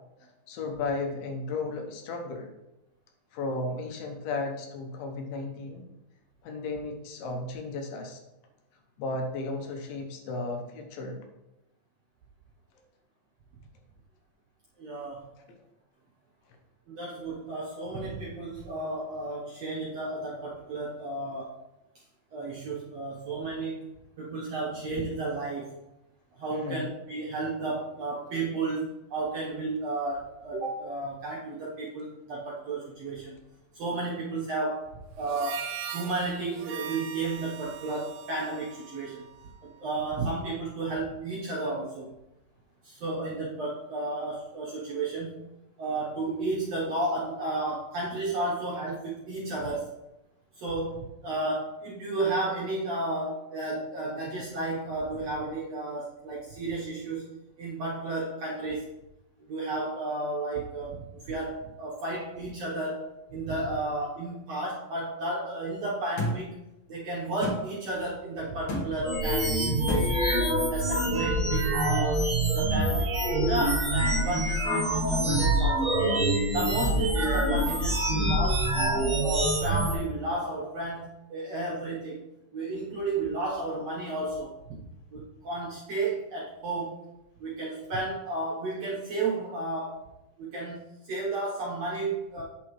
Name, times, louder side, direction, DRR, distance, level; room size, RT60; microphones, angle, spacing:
voice 1, 0.5-2.5 3.3-5.9 6.4-8.2 9.0-11.2 15.5-15.6 26.5-26.8, left 3 dB, 80° left, 4 dB, 2.9 m, -34 dB
voice 2, 14.8-15.3 16.9-21.6 22.3-23.9 24.2-25.8 26.4-33.3 33.7-39.2 39.6-42.2 42.8-45.4 45.8-49.9 50.6-57.3 57.6-58.9 59.5-66.6 66.9-70.2 70.7-73.1 73.4-76.2 76.5-78.7 79.2-82.2 82.5-84.5 85.1-87.0 87.4-90.1 90.4-92.4, right 2 dB, 65° right, -5 dB, 1.6 m, -33 dB
Harmonica, 35.2-39.8, right 8 dB, 90° right, 1.6 m, -41 dB
sound 1, 66.2-66.3 67.4-67.6 68.7-68.9 69.9-70.0, left 1 dB, 50° left, 1.5 m, -29 dB
sound 2, 69.0-79.9, right 1 dB, 15° right, 1.7 m, -25 dB
8.5 x 6.8 x 3.1 m, 0.93 s
omnidirectional pair, 4.3 m